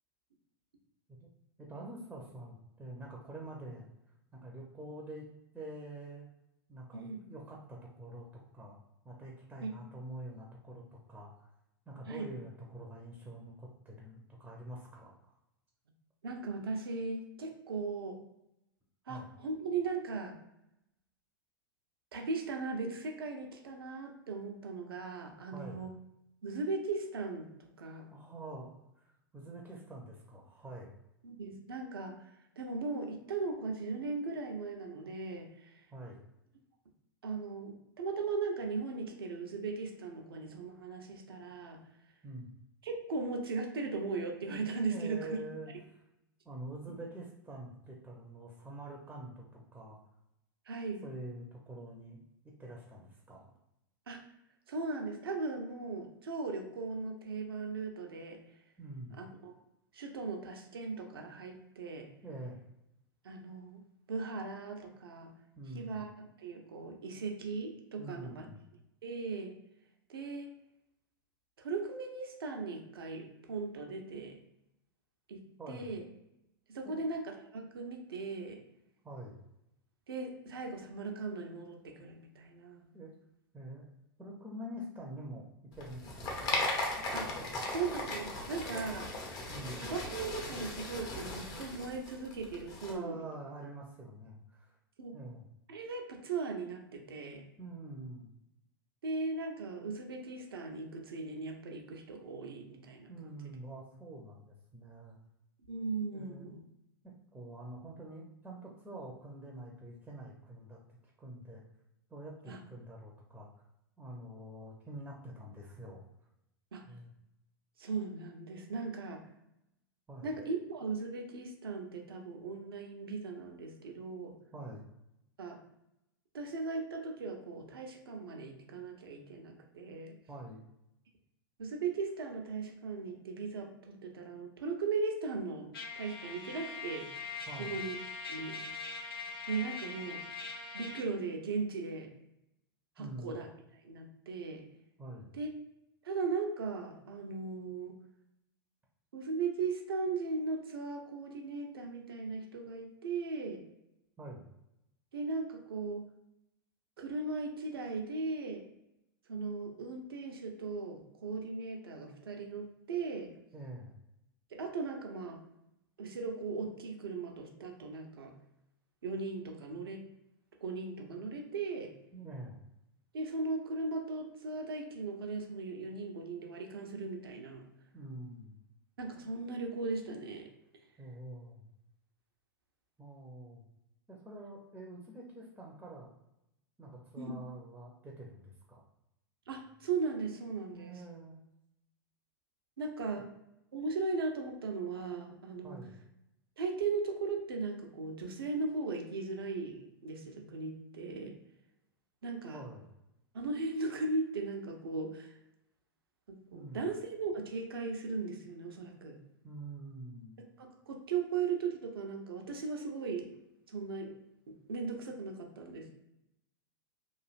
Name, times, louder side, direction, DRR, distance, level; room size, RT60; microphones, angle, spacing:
voice 1, 1.6-3.9 4.3-5.3 5.5-6.3 6.7-8.8 9.0-11.5 11.9-15.4 19.1-19.3 25.5-25.8 28.1-30.9 35.9-36.2 42.2-42.5 44.9-46.0 46.4-50.0 51.0-52.2 52.6-53.5 58.8-59.2 62.2-62.6 65.6-66.0 68.0-68.6 75.6-76.0 76.8-77.0 79.0-79.4 82.9-83.1 83.5-83.9 84.2-85.4 85.7-86.4 87.4-87.7 89.5-90.0 92.9-94.8 95.1-95.5 97.6-98.3 103.1-105.2 106.1-106.5 107.3-111.6 112.1-113.5 114.0-116.0 116.9-117.1 120.1-120.3 124.5-124.8 130.3-130.6 137.5-137.8 143.0-143.4 145.0-145.3 154.2-154.5 163.5-163.9 172.1-172.6 177.9-178.6 181.0-181.6 183.0-183.6 184.1-186.1 186.8-188.8 190.7-191.4 195.6-196.0 202.5-202.9 206.5-206.9 209.4-210.4, right 1 dB, 10° right, -1 dB, 0.6 m, -46 dB
voice 2, 16.2-18.2 19.1-20.4 22.1-25.9 26.4-27.5 27.8-28.1 31.2-32.2 32.6-35.7 37.2-41.8 42.8-45.3 50.7-51.0 54.1-54.2 54.7-58.4 59.2-59.5 59.9-62.1 63.2-63.8 64.1-65.3 65.7-68.5 69.0-69.6 70.1-70.5 71.6-74.4 75.3-75.4 75.7-76.0 76.7-78.6 80.1-82.9 87.1-87.4 87.7-89.1 89.8-93.2 95.0-95.1 95.7-97.4 99.0-103.1 105.7-106.6 112.5-112.6 116.7-116.8 117.8-119.2 120.2-124.4 125.4-125.6 126.3-130.2 131.6-137.1 137.6-137.9 138.3-138.6 139.5-140.2 140.7-142.1 143.0-143.5 143.8-144.6 145.3-145.5 146.0-147.9 149.1-153.6 155.1-156.1 157.0-158.6 159.3-163.3 164.5-165.4 166.0-168.3 169.0-170.0 170.6-171.9 173.1-177.6 179.0-180.5 187.2-187.3 189.5-191.0 192.8-193.3 193.7-195.8 196.6-201.3 202.2-202.6 203.3-205.3 206.3-209.2 210.6-213.3 213.7-214.1 214.5-215.9, right 4 dB, 75° right, 3 dB, 0.6 m, -38 dB
sound 1, 85.8-92.9, left 2 dB, 35° left, 0.7 m, -37 dB
Trumpet, 135.7-141.1, left 5 dB, 75° left, 0.6 m, -42 dB
3.1 x 2.4 x 2.4 m, 0.84 s
figure-of-eight pair, 95°, 12 cm